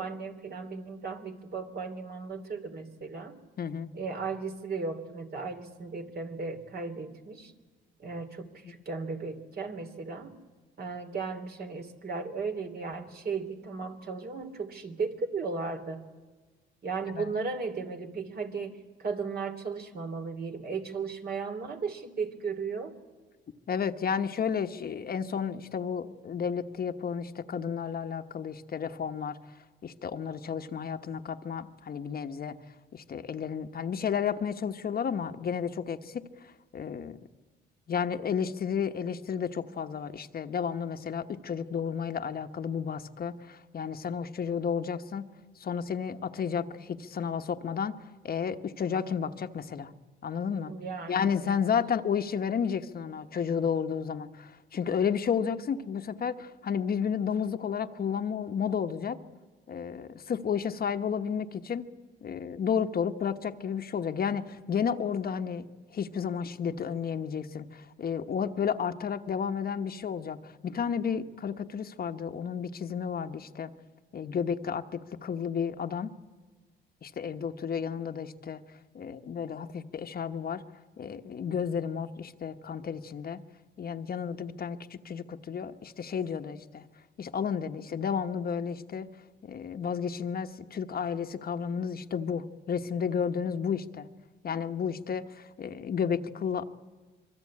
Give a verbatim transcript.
Annem falan benim rahmetli babaannem anlatırdı mesela. Hı hı. E, ailesi de yoktu mesela. Ailesini depremde kaybetmiş. E, çok küçükken bebekken mesela. E, gelmiş hani eskiler öyleydi yani şeydi tamam çalışıyor ama çok şiddet görüyorlardı. Yani Evet. bunlara ne demeli? Peki hadi kadınlar çalışmamalı diyelim. E çalışmayanlar da şiddet görüyor. Evet, yani şöyle şi- en son işte bu devlette yapılan işte kadınlarla alakalı işte reformlar, işte onları çalışma hayatına katma, hani bir nebze işte ellerin hani bir şeyler yapmaya çalışıyorlar ama gene de çok eksik. Ee, Yani eleştiri eleştiri de çok fazla var. İşte devamlı mesela üç çocuk doğurmayla alakalı bu baskı. Yani sen o üç çocuğu doğuracaksın. Sonra seni atayacak hiç sınava sokmadan. E, üç çocuğa kim bakacak mesela? Anladın mı? Yani Yani sen zaten o işi veremeyeceksin ona çocuğu doğurduğu zaman. Çünkü öyle bir şey olacaksın ki bu sefer hani birbirini damızlık olarak kullanma moda olacak. E, sırf o işe sahip olabilmek için e, doğurup doğurup bırakacak gibi bir şey olacak. Yani gene orada hani hiçbir zaman şiddeti önleyemeyeceksin. E, o hep böyle artarak devam eden bir şey olacak. Bir tane bir karikatürist vardı. Onun bir çizimi vardı işte. E, göbekli, atletli, kıllı bir adam. İşte evde oturuyor. Yanında da işte e, böyle hafif bir eşarbı var. E, gözleri mor, işte kanter içinde. Yani yanında da bir tane küçük çocuk oturuyor. İşte şey diyordu işte. İşte alın dedi işte devamlı böyle işte e, vazgeçilmez Türk ailesi kavramınız işte bu. Resimde gördüğünüz bu işte. Yani bu işte e, göbekli kıllı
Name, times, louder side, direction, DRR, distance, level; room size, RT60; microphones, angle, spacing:
voice 1, 0.0-3.3 3.9-7.5 8.0-10.3 10.8-16.0 16.8-22.9 50.7-51.7, right 4 dB, 50° right, 6 dB, 3.0 m, -36 dB
voice 2, 3.6-3.9 17.1-17.3 23.7-29.4 29.8-32.6 32.9-37.2 37.9-45.3 45.6-48.0 48.2-49.9 50.2-50.7 51.1-59.2 59.7-61.9 62.2-73.7 74.1-76.1 77.0-78.6 78.9-80.6 81.0-83.4 83.8-86.9 87.2-89.1 89.4-94.1 94.4-96.6, left 7 dB, 50° left, 8 dB, 1.2 m, -32 dB
25.5 x 23.5 x 8.7 m, 1.3 s
cardioid pair, 90°, 20 cm